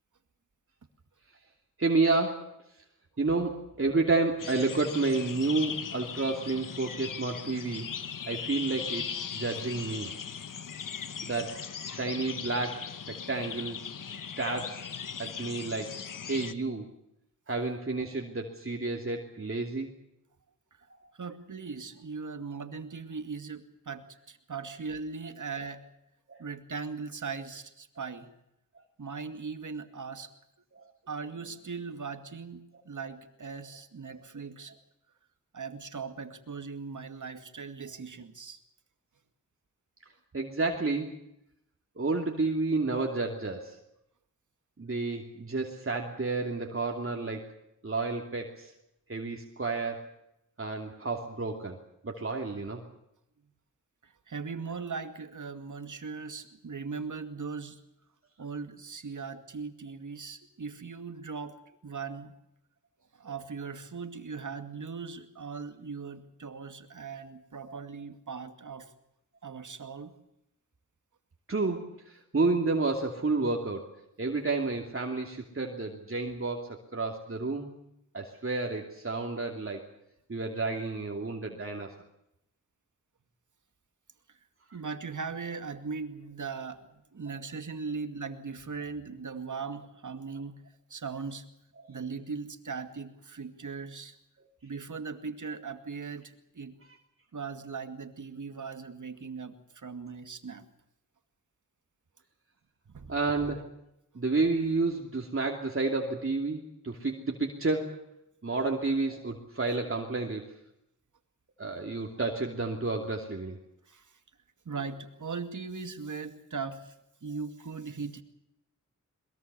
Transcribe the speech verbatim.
Hey Mia, you know, every time I look at my new ultra slim four K smart T V, I feel like it's judging me. That shiny black rectangle stares at me like, hey, you haven't finished that series yet, lazy? Oh, please, your modern T V is a part- partially a rectangle-sized spy. Mine even asks, "Are you still watching like as Netflix?" I am stop exposing my lifestyle decisions. Exactly. Old T V never judges. They just sat there in the corner like loyal pets, heavy, square, and half broken, but loyal, you know. Heavy more like uh, monsters. Remember those old C R T T Vs? If you dropped one of your foot, you had lose all your toes and properly part of our soul. True, moving them was a full workout. Every time my family shifted the giant box across the room, I swear it sounded like we were dragging a wounded dinosaur. But you have to admit the noticeably like different, the warm humming sounds, the little static features. Before the picture appeared, it was like the T V was waking up from a snap. And the way we used to smack the side of the T V to fix the picture, modern T Vs would file a complaint if uh, you touched them too aggressively. Right, all T Vs were tough. You could hit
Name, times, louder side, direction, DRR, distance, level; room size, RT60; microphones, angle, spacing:
voice 1, 1.8-2.5 3.2-7.9 8.3-10.1 11.2-13.9 14.4-14.8 15.2-16.0 16.3-16.9 17.5-19.9 26.3-26.4 30.7-30.8 40.3-41.1 42.0-43.8 44.8-47.5 47.8-48.7 49.1-50.1 50.6-51.8 52.0-52.8 67.7-67.8 71.5-73.9 74.2-77.7 78.1-79.8 80.3-81.9 103.1-103.7 104.1-107.9 108.4-110.5 111.6-113.6, right 3 dB, 40° right, 1 dB, 2.9 m, -30 dB
sound 1, 4.4-16.5, left 7 dB, 80° left, 1.2 m, -39 dB
voice 2, 21.1-25.8 26.4-28.3 29.0-30.3 31.1-34.8 35.5-38.6 54.0-57.8 58.4-61.6 61.8-62.3 63.2-68.9 69.4-70.1 84.7-86.8 87.1-90.6 90.9-91.5 91.9-94.2 94.6-96.7 97.3-100.6 102.9-103.1 113.9-114.0 114.7-116.9 117.2-118.2, right 5 dB, 65° right, 8 dB, 2.4 m, -39 dB
22.0 x 22.0 x 6.9 m, 0.82 s
cardioid pair, 60°, 32 cm